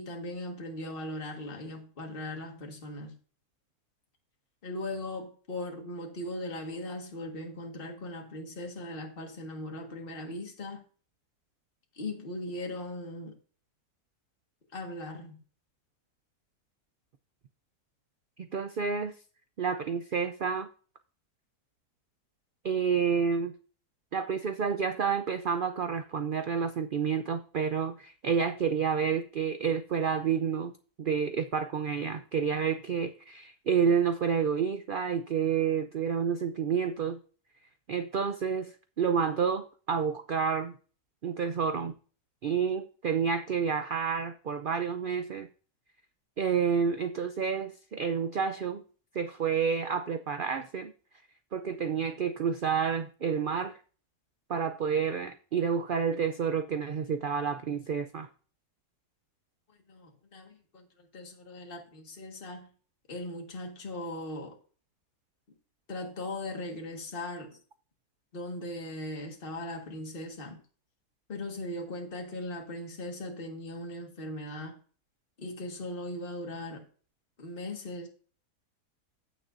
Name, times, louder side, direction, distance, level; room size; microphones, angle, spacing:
voice 1, 0.0-3.2 4.6-10.8 11.9-13.4 14.7-15.4 59.9-60.8 61.1-62.7 63.1-64.6 65.9-67.6 68.3-70.6 71.3-74.8 75.4-76.8 77.4-78.1, left 1 dB, 35° left, 1.8 m, -39 dB
voice 2, 18.4-19.1 19.6-20.7 22.6-23.5 24.1-30.7 31.0-37.2 37.9-40.7 41.2-41.9 42.4-45.5 46.4-48.8 49.1-50.9 51.5-53.8 54.5-58.3, right 6 dB, 70° right, 0.5 m, -29 dB
15.5 x 6.7 x 2.6 m
omnidirectional pair, 1.7 m